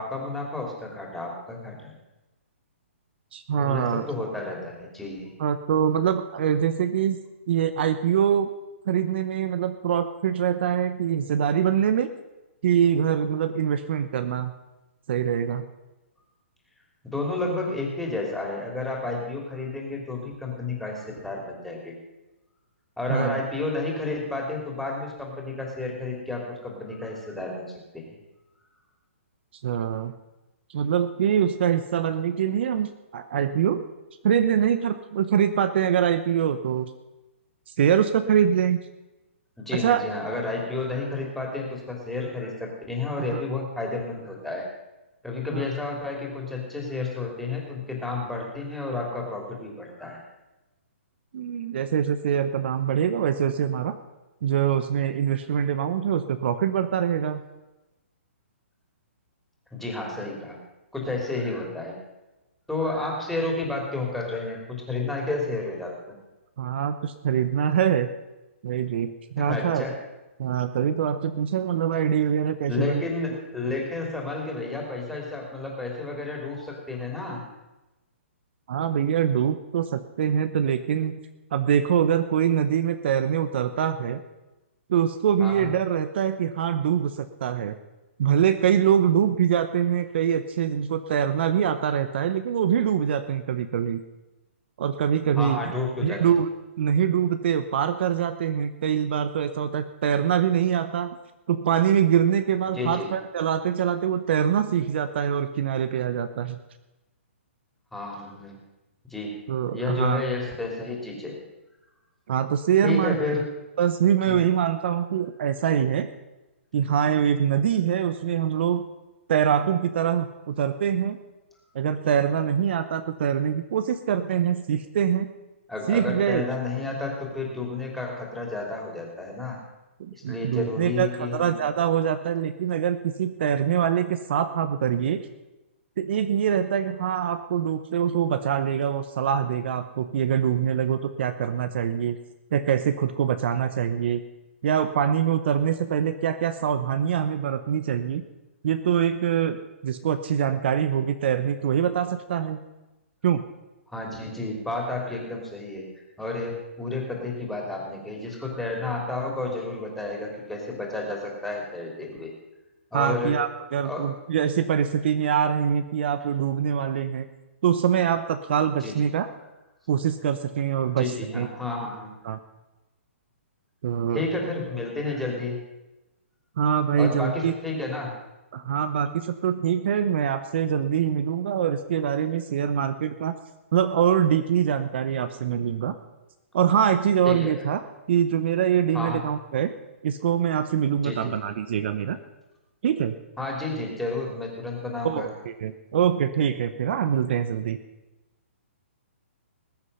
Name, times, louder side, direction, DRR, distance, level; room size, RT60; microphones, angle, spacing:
voice 1, 0.0-1.9 3.6-5.3 17.0-21.9 23.0-27.7 27.9-28.1 39.6-44.7 45.2-50.2 59.7-60.6 60.9-61.9 62.7-66.2 69.4-69.9 72.7-77.4 85.4-85.7 95.4-96.2 102.7-103.1 107.9-108.6 109.1-109.4 109.7-111.4 112.8-113.5 114.2-114.4 125.7-129.6 130.3-131.6 153.9-155.9 156.2-162.3 162.9-163.4 163.8-164.1 168.8-168.9 170.9-172.1 174.1-175.6 177.0-178.1 187.2-187.6 188.9-189.2 191.0-191.3 193.4-195.3, left 3 dB, 5° left, -1 dB, 3.2 m, -31 dB
voice 2, 3.3-4.0 5.4-7.2 7.5-8.5 8.9-12.1 12.6-14.5 15.1-15.7 23.1-23.4 29.6-30.1 30.7-33.9 34.2-36.9 37.8-38.8 39.7-40.0 43.3-43.4 45.5-45.6 51.3-54.0 54.4-57.4 66.6-68.1 68.6-69.8 70.4-73.0 78.7-81.1 81.5-84.2 84.9-87.8 88.2-94.0 94.8-95.6 96.0-96.5 96.8-101.2 101.5-106.6 109.5-110.2 112.3-113.4 113.8-116.1 116.7-118.8 119.3-121.2 121.7-125.3 125.9-126.4 130.0-135.2 136.0-142.2 142.5-144.2 144.6-148.2 148.6-152.6 153.2-153.5 162.9-167.3 167.6-169.3 169.9-171.5 172.2-172.4 173.8-174.3 176.6-177.5 178.5-183.4 183.7-186.0 186.5-187.8 188.1-189.7 190.0-192.2 192.8-193.2 195.0-197.8, right 9 dB, 55° right, 11 dB, 0.9 m, -24 dB
20.0 x 8.2 x 5.6 m, 1.0 s
hypercardioid pair, 150°, 7 cm